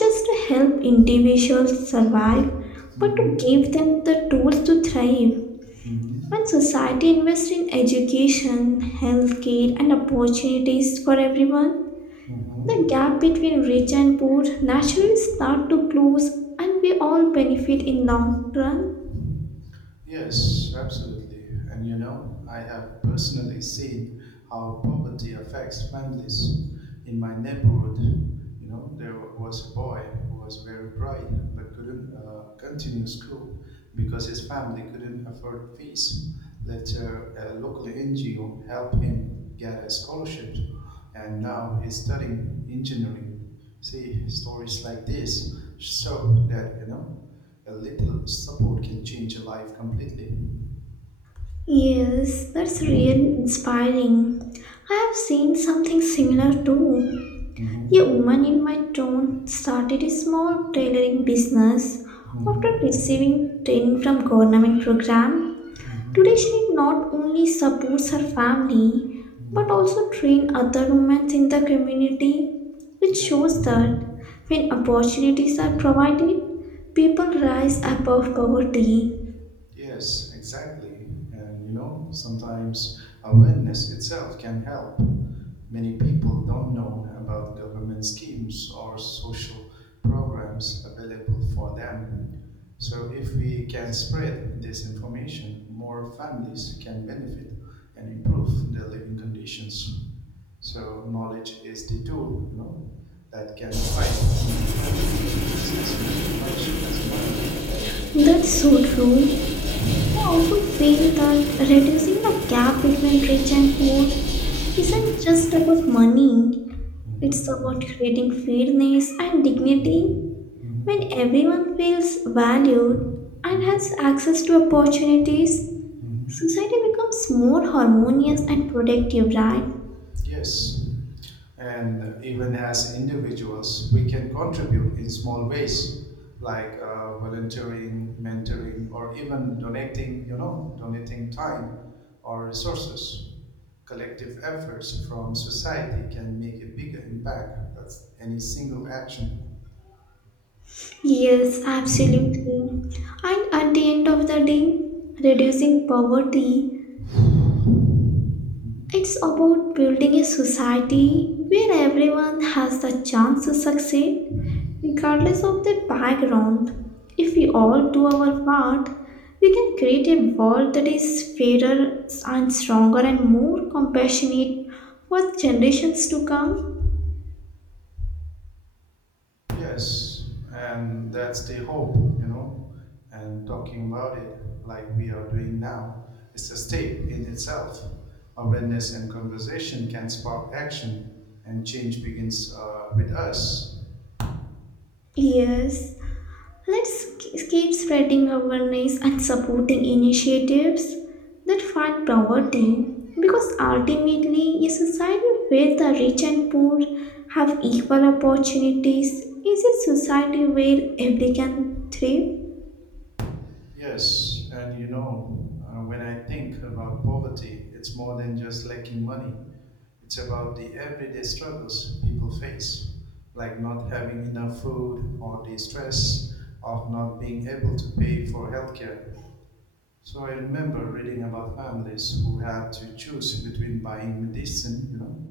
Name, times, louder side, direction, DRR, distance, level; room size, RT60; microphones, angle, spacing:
voice 1, 0.0-2.5 2.7-5.3 6.3-11.8 12.7-16.3 16.6-18.9 51.7-53.3 53.6-54.3 54.6-57.4 57.9-62.2 62.5-65.5 65.8-69.0 69.5-72.4 73.0-73.9 74.5-76.5 77.0-79.1 107.8-109.3 110.2-114.2 114.8-116.6 117.2-120.1 120.9-123.0 123.4-125.6 126.3-129.7 150.7-152.7 153.0-154.8 155.2-156.6 158.9-161.2 161.5-164.2 164.8-166.7 167.2-168.8 169.4-176.6 195.2-195.8 196.7-200.9 201.5-202.9 203.2-209.1 209.4-211.6 211.9-212.3, equal, ahead, 3 dB, 0.3 m, -19 dB
voice 2, 2.9-3.4 5.8-6.3 12.3-12.7 14.7-14.9 19.1-19.4 20.1-28.2 28.6-33.5 33.9-36.2 36.6-43.4 43.8-47.0 47.7-50.7 52.7-53.2 56.1-56.5 57.6-57.9 62.3-63.1 65.8-66.2 68.1-68.2 69.4-69.7 73.1-73.9 75.6-76.0 77.7-78.2 79.7-85.1 85.7-92.2 92.8-97.3 97.6-100.0 100.6-102.9 103.3-107.7 109.7-110.4 113.5-113.6 114.7-115.5 117.0-117.3 117.6-117.8 119.8-120.2 120.6-120.9 122.9-123.0 123.5-123.8 125.2-125.3 126.0-126.3 128.2-128.5 130.2-130.9 131.2-135.9 136.4-141.7 142.2-143.3 143.9-149.3 151.8-152.3 155.3-155.4 157.0-158.9 160.9-161.2 164.3-165.3 179.5-182.6 183.1-185.9 186.3-187.9 188.4-191.0 191.4-193.8 213.7-219.4 220.1-222.9 223.3-229.3 230.0-235.1, right 1 dB, 60° right, 0 dB, 0.9 m, -27 dB
sound 1, 103.7-116.0, left 1 dB, 15° right, 0.8 m, -26 dB
4.4 x 2.1 x 3.2 m, 1.1 s
wide cardioid pair, 80°, 46 cm